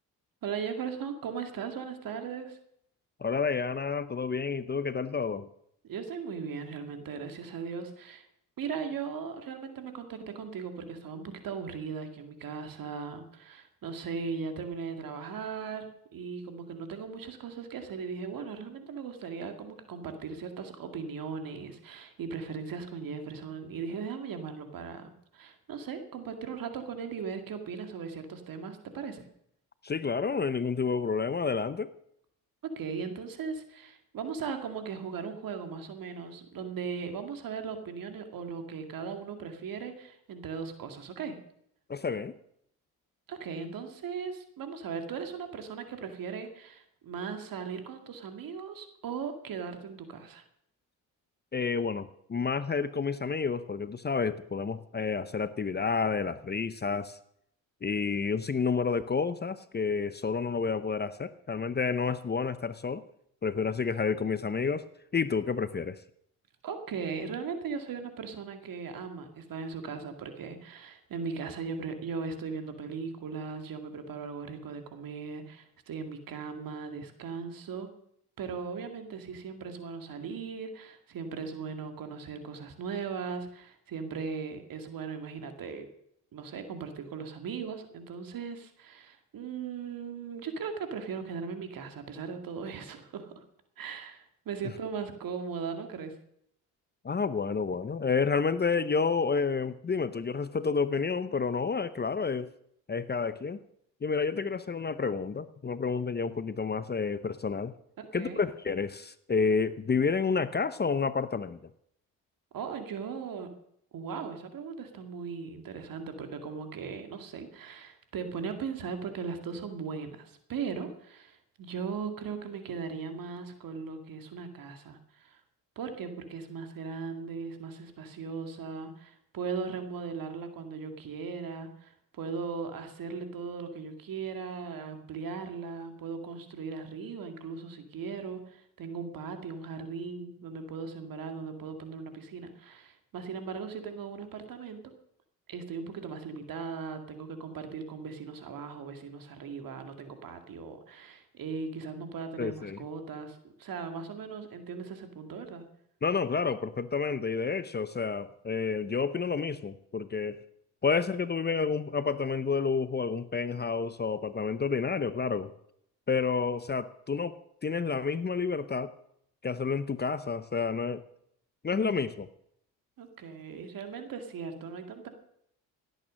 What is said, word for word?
Hola Jefferson, ¿cómo estás? Buenas tardes. Hola Diana, ¿todo bien? ¿Y tú qué tal todo? Yo estoy muy bien, realmente, gracias a Dios. Mira, yo realmente me contacté contigo porque estaba un poquito aburrida aquí en mi casa. No sé, ya terminé de trabajar y como que no tengo muchas cosas que hacer y dije, bueno, realmente me gustaría como que compartir ciertas opiniones y preferencias con Jefferson y dije, déjame llamarlo para, no sé, compartir un rato con él y ver qué opina sobre ciertos temas, ¿te parece? Sí, claro, no hay ningún tipo de problema, adelante. Ok, entonces vamos a como que jugar un juego más o menos, donde vamos a ver la opinión o lo que cada uno prefiere entre dos cosas, ¿ok? Está bien. Ok, entonces vamos a ver, ¿tú eres una persona que prefiere más salir con tus amigos o quedarte en tu casa? Eh, bueno, más a ir con mis amigos, porque tú sabes, podemos eh, hacer actividades, las risas y un sinnúmero de cosas que solo no lo voy a poder hacer. Realmente no es bueno estar solo, prefiero así que salir con mis amigos. ¿Y tú qué prefieres? Ok, realmente yo soy una persona que ama estar en su casa porque en mi casa yo, pre- yo estoy viendo películas, yo me preparo algo rico de comer, estoy en mi cama, descanso, pero obviamente sí siempre es bueno salir, siempre es bueno conocer cosas nuevas, siempre es bueno, imagínate, no sé, compartir con los amigos, entonces mm, yo creo que prefiero quedarme en mi casa a pesar de todo eso. Me siento más cómoda, ¿no crees? Ah, bueno, bueno. Eh, realmente yo, eh, dime tú, yo respeto tu opinión, pero no, eh, claro, es, es cada quien. Y mira, yo te quiero hacer una pregunta, una pregunta ya un poquito más eh, personal. Ok. ¿Qué tú prefieres? Eh, ¿vivir en una casa o un apartamento? Oh, yo, wow, esa pregunta está muy interesante porque como que, no sé, te pone a pensar porque las dos son buenas, pero yo creo que me quedaría más con lo que es una casa. ¿Por qué? Porque es más grande, es más espaciosa, puedo remodelarla cuando yo quiera, puedo hacerle todo lo que yo quiera, ampliarla, puedo construir arriba incluso si quiero, tengo un patio, un jardín donde puedo sembrar, donde puedo poner una piscina. Más sin embargo, si tengo un apartamento, estoy un poquito más limitada, tengo que compartir con vecinos abajo, vecinos arriba, no tengo patio, eh, quizás no pueda Sí, tener sí. mascotas, o sea, más o menos entiendes ese punto, ¿verdad? No, no, claro, perfectamente. Y de hecho, o sea, eh, yo opino lo mismo, porque puede ser que tú vives en algún apartamento de lujo, algún penthouse o apartamento ordinario, claro, pero, o sea, tú no tienes la misma libertad que hacerlo en tu casa, o sea, no es, no es lo mismo. Ok, realmente es cierto, no hay tanta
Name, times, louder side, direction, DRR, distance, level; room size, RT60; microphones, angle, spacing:
voice 1, 0.4-2.6 5.8-8.3 8.6-15.9 16.1-29.3 32.6-41.4 43.3-50.4 66.6-77.9 78.4-85.9 86.3-93.4 93.8-96.2 108.0-108.4 112.5-113.5 113.9-125.4 125.8-144.8 145.5-155.6 173.0-175.1, right 5 dB, 60° right, 7 dB, 2.3 m, -38 dB
voice 2, 3.2-5.5 29.8-31.9 41.9-42.3 51.5-57.2 57.8-63.0 63.4-64.8 65.1-66.0 97.0-102.5 102.9-103.6 104.0-107.7 108.1-111.6 152.4-152.8 156.0-160.4 160.8-165.5 166.1-167.3 167.6-168.9 169.4-171.0 171.6-172.3, left 5 dB, 25° left, 14 dB, 0.8 m, -30 dB
17.0 x 8.9 x 6.5 m, 0.70 s
supercardioid pair, 75°, 38 cm